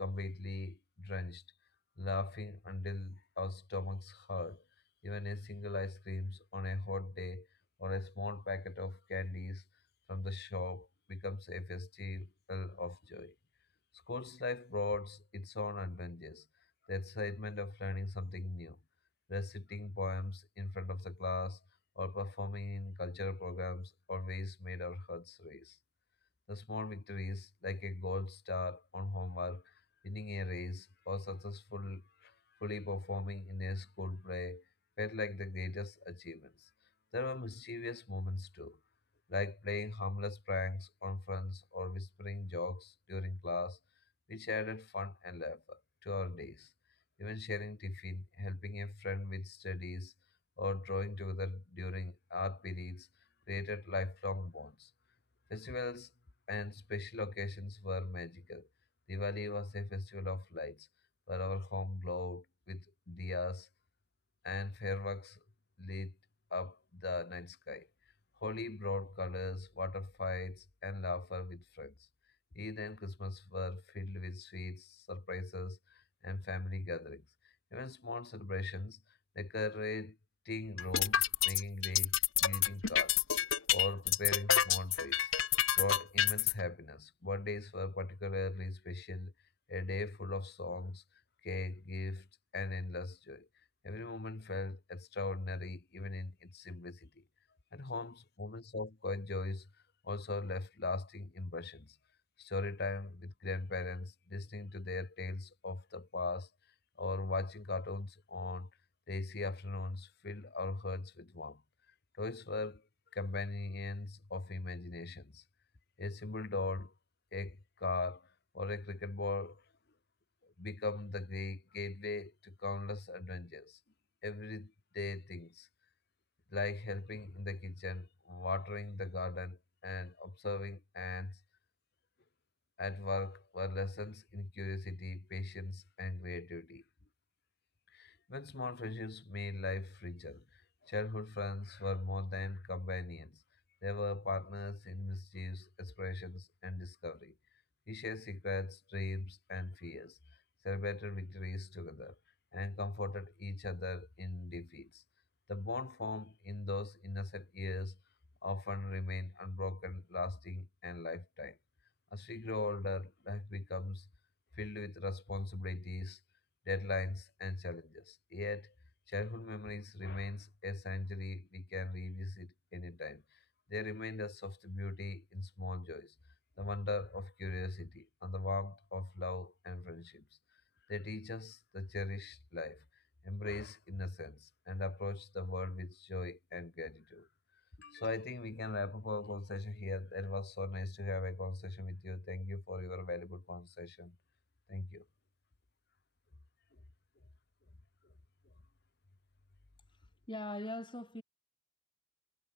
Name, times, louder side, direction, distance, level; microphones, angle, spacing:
voice 1, 0.0-1.4 2.0-4.6 5.0-7.5 7.8-9.6 10.1-13.3 14.1-16.4 16.9-18.8 19.3-21.6 22.0-25.8 26.5-29.7 30.0-32.3 32.6-34.6 35.0-36.7 37.1-38.8 39.3-43.8 44.3-46.7 47.2-50.1 50.6-53.1 53.5-54.9 55.5-56.1 56.5-58.7 59.1-60.9 61.3-63.7 64.4-65.4 65.8-66.1 66.5-67.9 68.4-71.9 72.5-77.2 77.7-79.0 79.3-80.2 80.4-83.2 83.7-85.3 85.8-89.3 89.7-91.0 91.4-92.2 92.5-93.5 93.8-97.2 97.7-99.7 100.0-102.0 102.4-106.5 107.0-108.7 109.1-111.6 112.2-112.8 113.1-115.4 116.0-116.9 117.3-118.3 118.5-119.6 120.4-123.8 124.2-125.7 126.5-131.4 132.8-136.8 137.9-140.4 140.8-143.3 143.8-147.3 147.9-150.2 150.6-152.1 152.5-155.0 155.5-157.9 158.4-161.6 162.1-164.0 164.6-166.2 166.7-168.7 169.1-173.2 173.7-176.1 176.6-180.2 180.9-182.8 183.2-187.3 187.8-194.1 194.7-195.0, left 3 dB, 50° left, 1.1 m, -39 dB
sound 1, 80.8-86.5, left 11 dB, 80° left, 1.2 m, -29 dB
voice 2, 200.3-201.2, left 1 dB, 25° left, 4.6 m, -41 dB
head